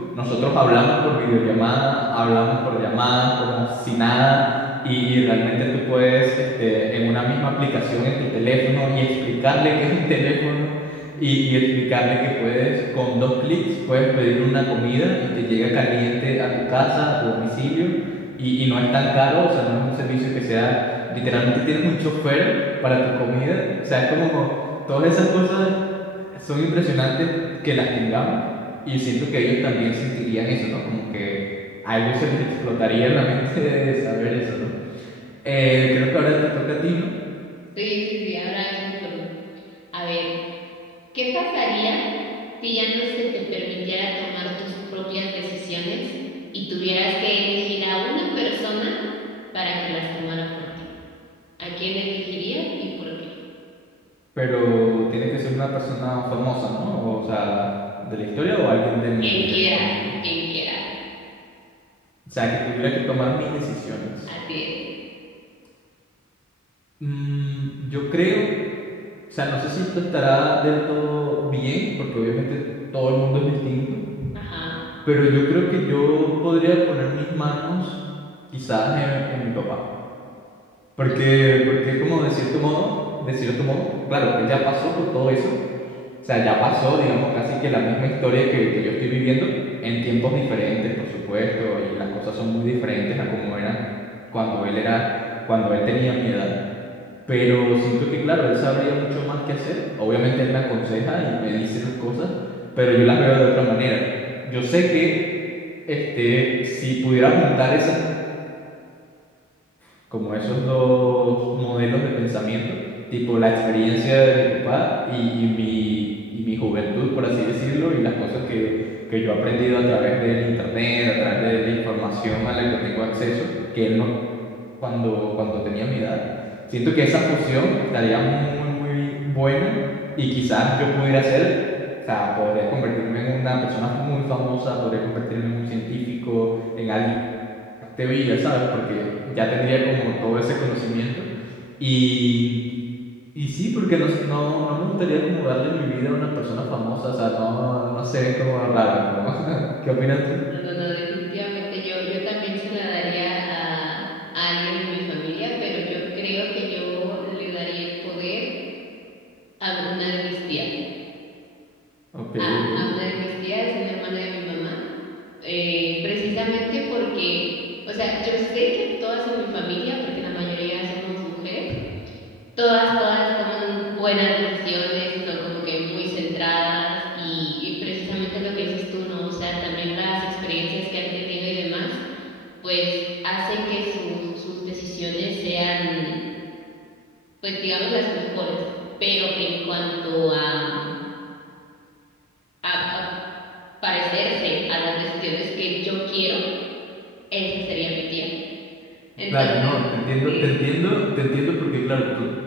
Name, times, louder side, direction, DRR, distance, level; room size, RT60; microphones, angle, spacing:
voice 1, 0.1-4.4 4.8-20.8 21.1-22.5 22.8-24.5 24.9-25.8 26.3-27.3 27.6-28.4 28.9-31.4 31.8-35.1 35.4-37.1 54.4-57.7 58.0-60.1 62.3-64.3 67.0-68.5 69.3-72.6 72.9-74.0 75.1-77.9 78.5-79.8 81.0-82.9 83.2-85.6 86.2-89.5 89.8-93.8 94.3-95.0 95.5-96.5 97.3-102.3 102.8-104.0 104.4-105.2 105.9-108.0 110.1-112.8 113.1-116.1 116.3-118.7 119.1-124.1 124.8-126.2 126.7-129.8 130.2-131.6 132.1-137.1 137.8-141.4 141.8-142.6 143.4-150.4 162.1-162.9 199.3-202.3, right 1 dB, 10° left, -5 dB, 0.7 m, -20 dB
voice 2, 37.8-39.3 39.9-40.3 41.1-42.0 42.6-46.1 46.5-49.0 49.5-50.7 51.6-53.1 59.2-59.9 60.2-60.8 64.2-64.7 74.3-74.8 150.5-154.0 154.3-158.4 159.6-160.7 162.4-164.8 165.4-167.5 167.9-171.7 172.6-182.0 182.6-183.0 183.2-186.2 187.4-188.6 189.0-190.9 192.6-193.0 193.8-196.4 197.3-198.3 199.2-199.8 200.2-200.5, equal, 25° left, -5 dB, 1.3 m, -25 dB
7.1 x 4.5 x 3.9 m, 2.4 s
head